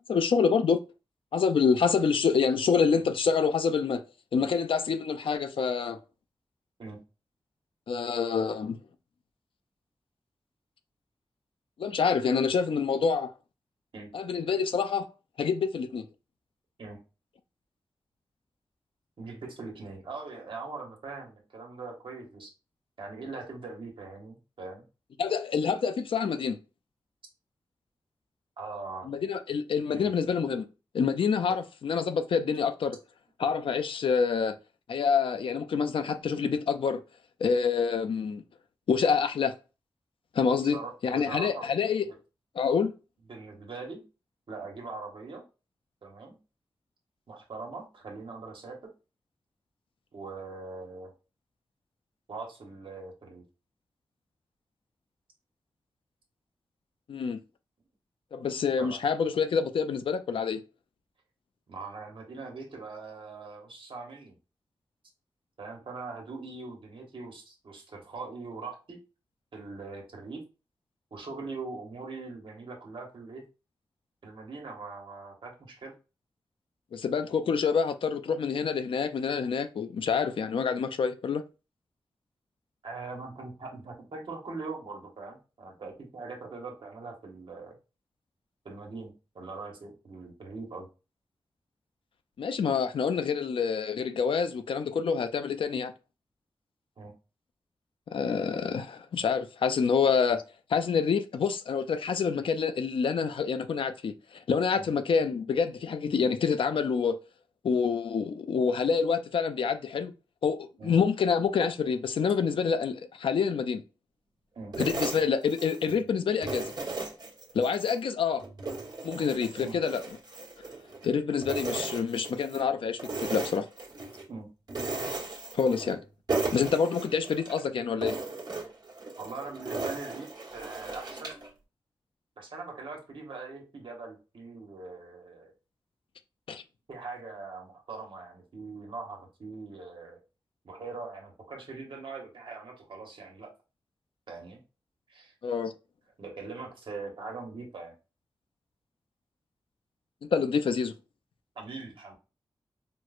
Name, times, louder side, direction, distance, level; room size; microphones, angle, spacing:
voice 1, 0.1-0.8 1.3-4.0 4.3-6.0 7.9-8.8 11.8-13.3 14.1-15.1 15.4-16.0 25.2-26.6 29.1-30.7 30.9-33.0 33.4-34.5 34.9-37.0 37.4-38.4 38.9-39.5 40.3-42.1 42.6-42.9 57.1-57.4 58.3-60.6 76.9-81.4 92.4-95.9 98.1-100.4 100.7-104.1 104.5-107.2 107.6-110.1 110.4-113.8 114.8-116.7 117.5-118.4 119.0-120.0 121.0-123.7 125.5-126.0 126.5-128.2 136.5-136.6 145.4-145.7 150.3-150.9, left 6 dB, 75° left, 0.4 m, -27 dB
voice 2, 19.2-22.5 23.0-24.8 28.6-29.1 29.9-30.1 31.5-31.6 40.6-41.7 43.3-44.0 44.5-45.4 46.0-46.4 47.3-48.9 50.1-51.1 52.3-53.4 58.8-59.0 61.7-64.4 65.6-69.0 69.5-70.4 71.1-73.4 74.2-75.9 82.8-87.8 88.6-90.9 97.0-97.1 104.8-104.9 110.8-111.0 114.5-114.8 119.6-119.8 124.3-124.5 129.2-131.4 132.4-135.5 136.9-140.2 140.6-143.5 144.3-144.6 145.1-145.3 146.2-147.9 151.5-152.1, right 3 dB, 70° right, 1.0 m, -41 dB
sound 1, 114.7-116.0 116.4-118.0 118.4-121.1 121.4-122.7 123.0-124.3 124.7-126.0 126.3-127.6 128.0-131.5, right 3 dB, 50° right, 1.1 m, -36 dB
4.4 x 2.0 x 2.4 m
wide cardioid pair, 80°, 9 cm